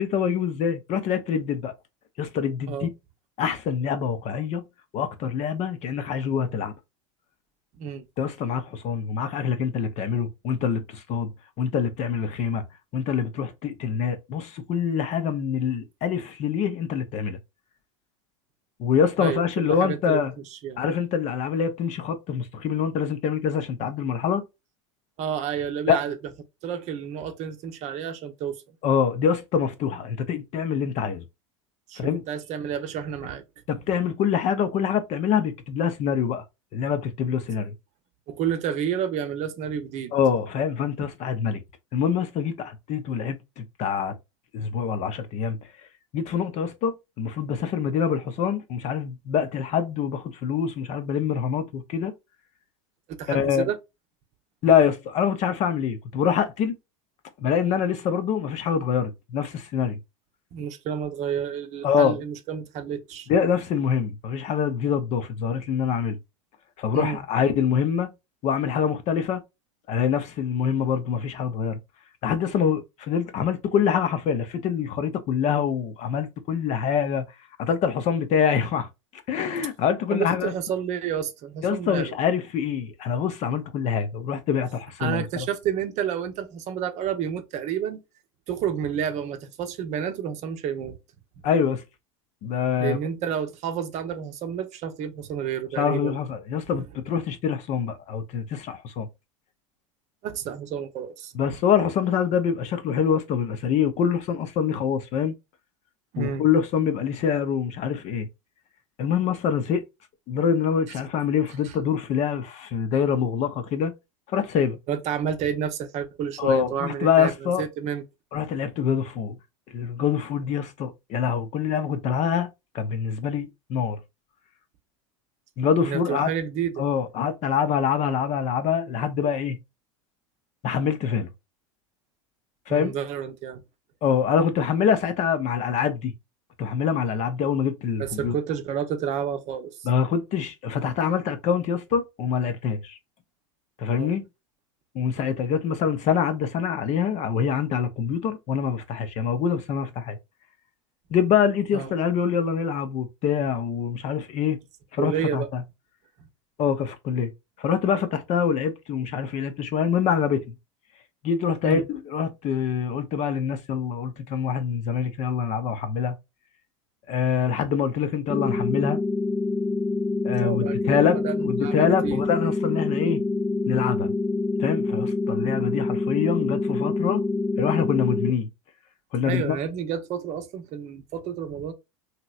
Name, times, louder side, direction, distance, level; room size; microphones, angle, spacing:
voice 1, 0.0-1.7 2.2-2.9 3.4-4.6 4.9-6.7 8.2-11.3 11.6-12.6 12.9-17.4 18.8-20.3 20.8-24.4 25.9-26.0 28.8-31.2 32.0-32.2 33.7-36.4 36.7-37.7 40.1-41.6 41.9-44.1 44.5-45.6 46.1-52.1 53.3-53.7 54.6-56.7 57.4-60.0 61.8-62.2 63.3-66.2 66.8-68.1 68.4-69.4 69.9-71.8 72.2-77.2 77.6-78.9 79.1-80.5 81.6-85.5 91.4-91.8 92.4-93.0 95.8-99.1 101.3-105.3 106.2-108.3 109.0-109.8 110.3-113.9 114.3-114.8 116.4-117.6 118.3-119.4 119.7-124.0 125.6-126.3 126.8-129.6 130.6-131.3 132.7-132.9 134.0-136.1 136.6-138.3 139.8-143.0 143.8-144.2 144.9-150.2 151.1-154.6 154.9-155.6 156.6-157.3 157.6-160.5 161.2-166.1 167.1-169.0 170.2-171.2 171.5-173.2 173.7-174.1 174.6-177.2 177.6-178.5 179.1-179.6, left 7 dB, 45° left, 0.7 m, -25 dB
voice 2, 19.2-20.2 20.5-20.8 25.2-26.1 26.6-28.6 31.9-33.4 38.3-40.1 53.1-53.8 60.5-63.3 66.9-67.2 80.1-82.1 85.0-88.0 88.5-91.0 92.8-96.2 96.7-96.8 100.2-101.3 106.1-106.4 111.6-111.7 114.9-118.0 125.8-126.8 132.7-133.6 138.0-139.8 144.0-144.1 151.7-151.9 155.0-155.5 161.6-161.8 170.4-172.2 179.2-181.7, right 8 dB, 45° right, 0.7 m, -30 dB
sound 1, 168.3-178.3, left 3 dB, 5° left, 0.3 m, -26 dB
2.9 x 2.8 x 2.4 m
hypercardioid pair, 90°, 17 cm